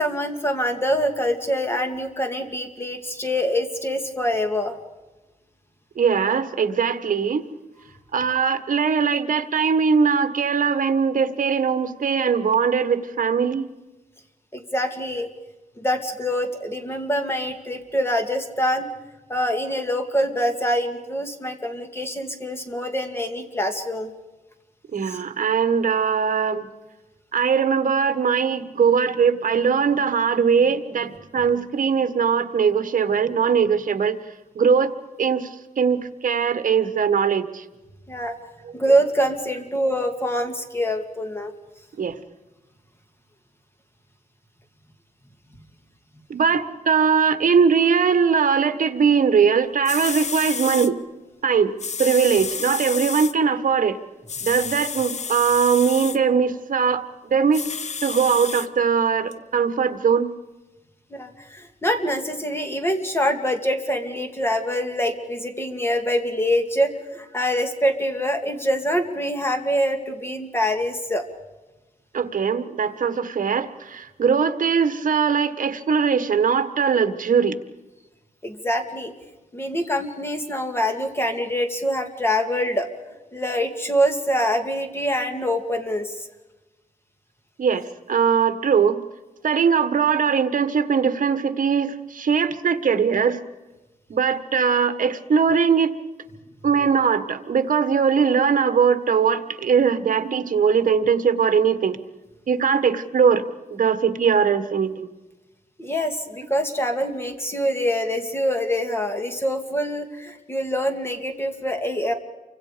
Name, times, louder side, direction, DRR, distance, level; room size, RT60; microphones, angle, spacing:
voice 1, 0.0-4.7 14.5-15.3 15.8-18.9 19.3-24.1 25.0-25.2 38.1-38.4 38.7-41.5 61.1-71.2 78.4-79.1 79.5-82.9 83.3-86.3 105.8-112.1, equal, 15° left, 5 dB, 2.6 m, -25 dB
voice 2, 6.0-7.4 8.1-13.7 24.9-26.6 27.3-34.2 34.5-34.9 35.2-35.5 35.8-37.6 38.6-38.7 42.0-42.1 46.3-51.0 51.4-51.7 52.0-54.0 54.4-57.0 57.3-57.6 58.0-60.3 72.1-77.5 87.6-89.0 89.4-93.4 94.1-95.9 96.6-102.0 102.5-103.4 103.7-105.1, right 6 dB, 60° right, 11 dB, 1.5 m, -20 dB
sound 1, 49.6-49.7 49.9-50.9 51.8-53.3 54.3-56.2 57.5-58.7 59.3-59.4, left 6 dB, 50° left, 0.9 m, -30 dB
29.5 x 25.5 x 5.2 m, 1.1 s
wide cardioid pair, 140°, 15 cm